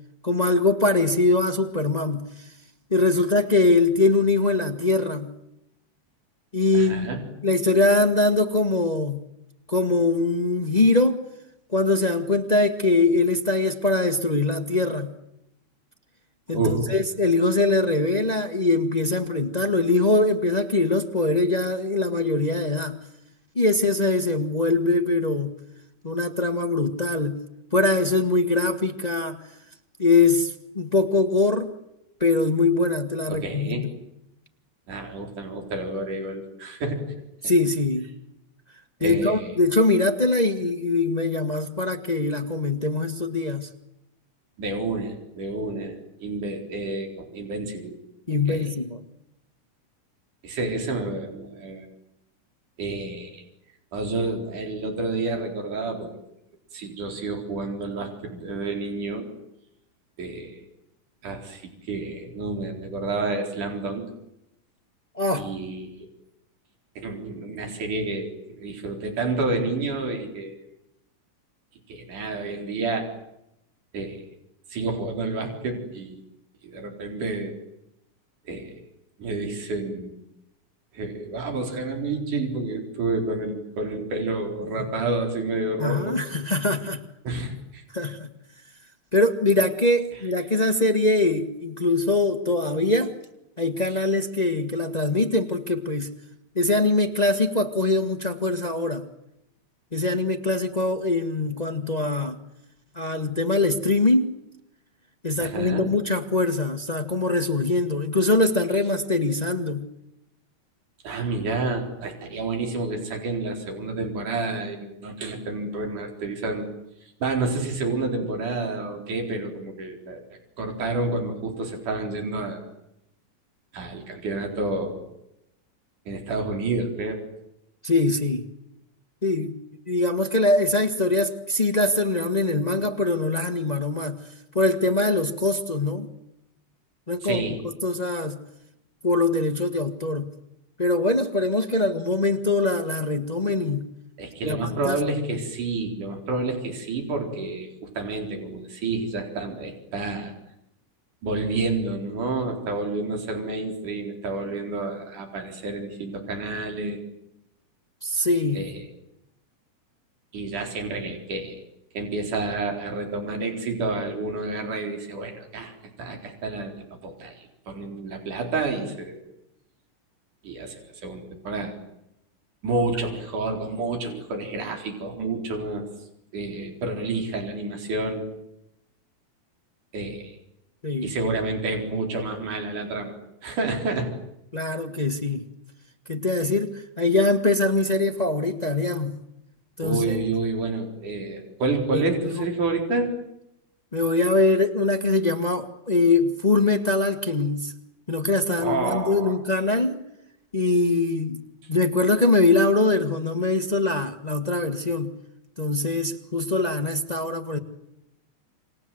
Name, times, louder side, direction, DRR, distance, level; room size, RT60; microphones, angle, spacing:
voice 1, 0.2-2.3 2.9-5.3 6.5-9.2 9.7-11.2 11.7-15.1 16.5-23.0 23.5-25.5 26.0-27.4 27.7-29.4 30.0-31.7 32.2-33.9 37.4-38.1 39.0-43.7 48.3-49.0 65.1-65.5 85.8-87.0 87.9-88.3 89.1-93.1 93.6-96.1 96.5-99.0 99.9-102.4 102.9-104.3 105.2-109.9 127.8-128.5 129.2-129.5 129.9-134.2 134.5-136.1 137.1-137.4 137.8-138.4 139.0-140.3 140.8-143.9 144.4-145.0 158.0-158.6 180.8-181.1 184.5-185.4 186.1-189.2 189.8-190.2 191.9-192.4 193.9-197.7 198.1-200.0 200.5-201.4 201.7-205.1 205.6-207.6, left 2 dB, 65° left, 6 dB, 0.4 m, -22 dB
voice 2, 6.7-7.3 16.5-16.9 33.3-33.9 34.9-37.0 39.0-39.6 44.6-48.0 48.5-48.7 50.4-51.9 52.8-53.4 53.9-56.2 56.7-59.3 60.2-60.6 61.2-64.1 65.4-66.1 67.0-68.3 68.6-70.7 71.9-73.1 73.9-74.2 74.7-76.2 76.6-77.5 78.5-78.8 79.2-80.2 80.9-86.2 87.2-87.8 105.4-105.9 111.0-116.7 117.2-120.2 120.6-122.6 123.7-125.1 126.1-127.3 137.2-137.6 144.2-150.3 151.2-157.0 158.5-158.8 160.3-161.6 161.9-165.7 166.0-169.2 170.4-171.7 172.6-175.8 176.3-178.2 179.9-180.4 181.0-183.1 183.4-184.1 189.8-193.2 198.6-199.4, right 3 dB, 70° right, 3 dB, 5.7 m, -29 dB
28.5 x 26.5 x 7.8 m, 0.83 s
omnidirectional pair, 3.7 m